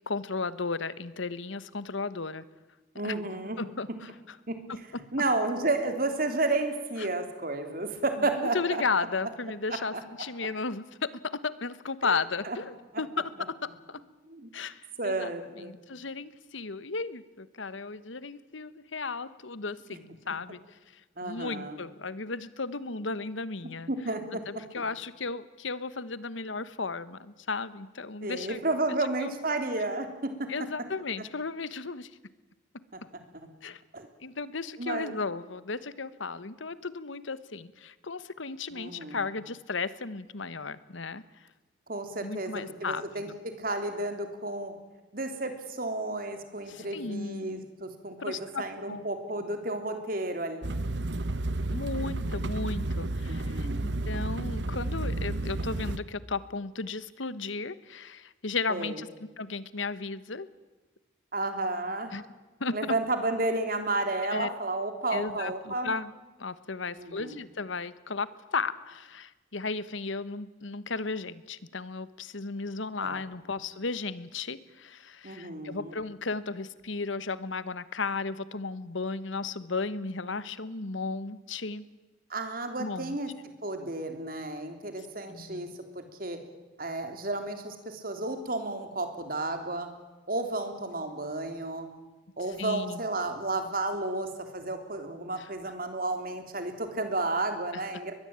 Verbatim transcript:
Controladora, entre linhas, controladora. Uhum. Não, ge você gerencia as coisas. Muito obrigada por me deixar sentir menos menos culpada. Exatamente, Certo. eu gerencio. E é isso, cara, eu gerencio real tudo, assim, sabe. Muito, Aham. a vida de todo mundo além da minha. Até porque eu acho que eu que eu vou fazer da melhor forma, sabe. Então Sim, deixa e deixa que provavelmente eu faria. exatamente, provavelmente eu Então deixa que eu Mas resolvo, deixa que eu falo. Então é tudo muito assim. Consequentemente, a carga de Uhum. estresse é muito maior, né. Com Muito certeza, mais porque você tem que rápido. ficar lidando com decepções, com Sim, imprevistos, com coisas saindo um frustração. pouco do teu roteiro ali. Muito, muito. Então, Uhum. quando eu eu tô vendo que eu tô a ponto de explodir, geralmente é sempre Sei. alguém que me avisa. Aham. Levanta a bandeirinha É, amarela, fala: "Opa, opa, exato. opa". "Opa, ó, você vai explodir, você Uhum. vai colapsar". E aí eu falei: "Eu não não quero ver gente, então eu preciso me isolar, eu não Tá. posso ver gente". Eu vou pra um Uhum. canto, eu respiro, eu jogo uma água na cara, eu vou tomar um banho. Nossa, o banho me relaxa um monte, A um água tem monte. esse poder, né, é interessante Sim. isso, porque, eh, geralmente as pessoas ou tomam um copo d'água, ou vão tomar um banho, ou vão, sei Sim. lá, lavar a louça, fazer alcu alguma coisa manualmente ali tocando a água, né, é engra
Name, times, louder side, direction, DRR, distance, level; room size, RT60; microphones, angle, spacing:
voice 1, 0.1-2.4 3.0-3.2 3.6-4.4 4.7-5.0 7.0-7.1 8.4-14.0 14.5-15.3 15.6-23.9 24.5-28.6 29.2-29.4 30.5-32.1 32.7-32.8 33.6-33.8 34.2-41.4 42.2-43.0 46.7-47.7 48.2-49.0 51.7-59.1 59.4-60.5 62.1-62.2 62.6-63.0 64.3-64.5 65.1-66.1 66.4-81.8 82.8-83.2 85.3-85.8 92.6-93.0 95.4-95.5 97.7-97.8, left 4 dB, 80° left, 16 dB, 1.2 m, -35 dB
voice 2, 2.9-3.6 4.5-4.6 5.1-9.1 9.7-10.0 12.0-12.1 12.4-12.6 14.3-14.5 15.0-15.7 20.3-20.4 21.2-21.8 23.9-24.4 24.8-24.9 28.2-30.5 32.9-33.0 33.3-33.5 33.9-34.1 34.8-35.1 38.7-39.2 41.9-44.7 45.1-50.7 53.3-53.9 58.7-59.0 61.3-62.1 62.7-66.0 67.0-67.4 73.0-73.2 75.2-75.9 82.3-83.3 83.6-85.7 85.9-86.4 86.8-89.9 90.3-91.9 92.4-98.1, right 2 dB, 45° right, 7 dB, 3.3 m, -32 dB
sound 1, 50.6-56.0, right 2 dB, 65° right, 1.0 m, -31 dB
23.0 x 21.0 x 8.9 m, 1.2 s
head